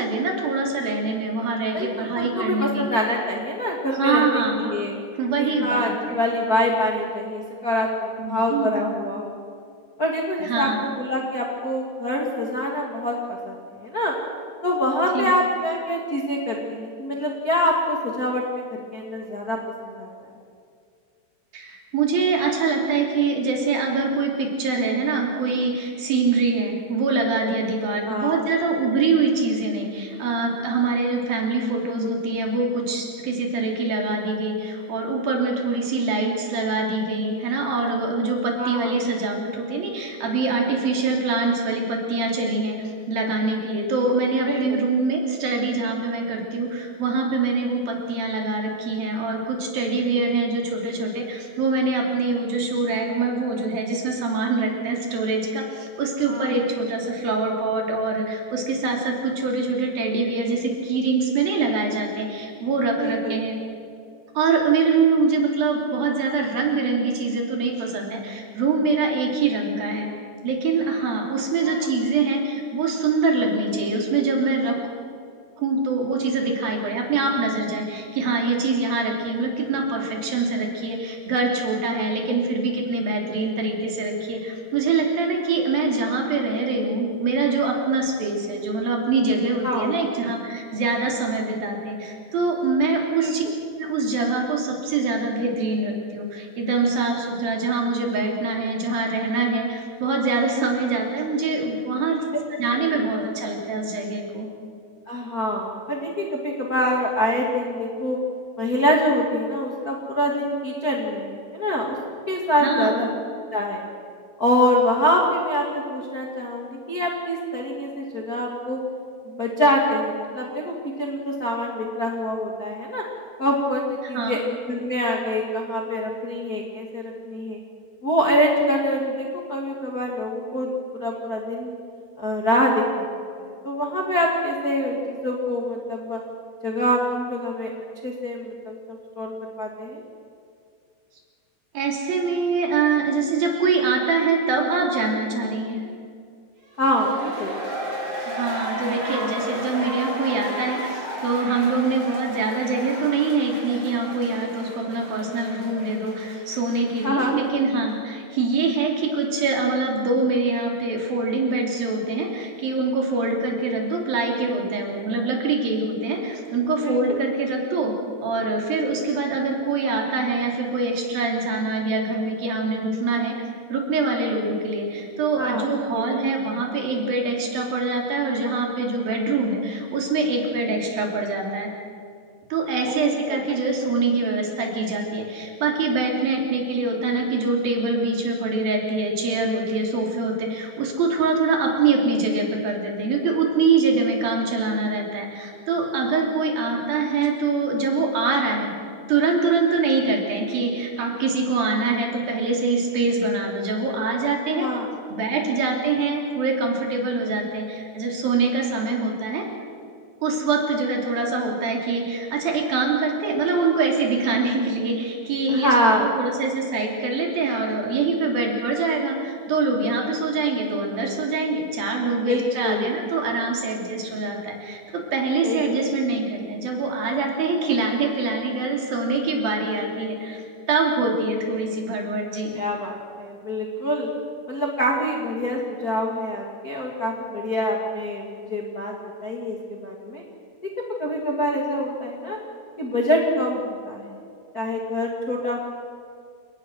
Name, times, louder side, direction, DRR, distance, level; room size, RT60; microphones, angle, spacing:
voice 1, 0.0-2.8 3.9-4.8 5.2-5.9 8.2-8.9 10.4-10.8 15.1-15.3 21.5-63.6 64.3-70.1 70.4-74.8 75.6-93.4 93.8-102.2 102.6-104.5 112.6-113.1 124.0-124.4 141.7-145.8 148.3-168.0 168.2-173.4 173.7-181.7 182.5-198.7 199.1-204.7 205.1-209.5 210.2-215.7 216.0-232.6, right 3 dB, 50° right, 1 dB, 4.5 m, -24 dB
voice 2, 1.7-4.9 5.4-9.4 10.0-14.1 14.6-20.1 28.0-28.5 38.6-38.9 44.5-44.6 56.3-56.5 63.0-63.4 71.6-71.9 89.6-89.9 93.2-93.3 102.9-103.1 105.1-108.2 108.6-112.0 112.3-113.1 113.5-113.8 114.4-118.8 119.2-123.0 123.4-124.4 124.7-127.6 128.0-131.8 132.2-133.0 133.4-136.2 136.6-137.7 138.0-140.0 146.8-147.6 157.0-157.5 163.1-163.4 166.8-167.2 175.4-175.6 175.9-176.2 182.9-183.4 204.5-204.9 215.5-216.2 222.2-222.9 225.4-225.8 232.5-234.1 234.5-238.9 239.2-240.2 240.6-240.7 241.0-242.4 242.8-244.2 244.5-245.6, equal, 55° left, -1 dB, 1.0 m, -25 dB
sound 1, 146.7-157.6 157.9-158.0, equal, 25° right, 6.2 m, -33 dB
29.0 x 19.0 x 6.2 m, 2.3 s
omnidirectional pair, 5.9 m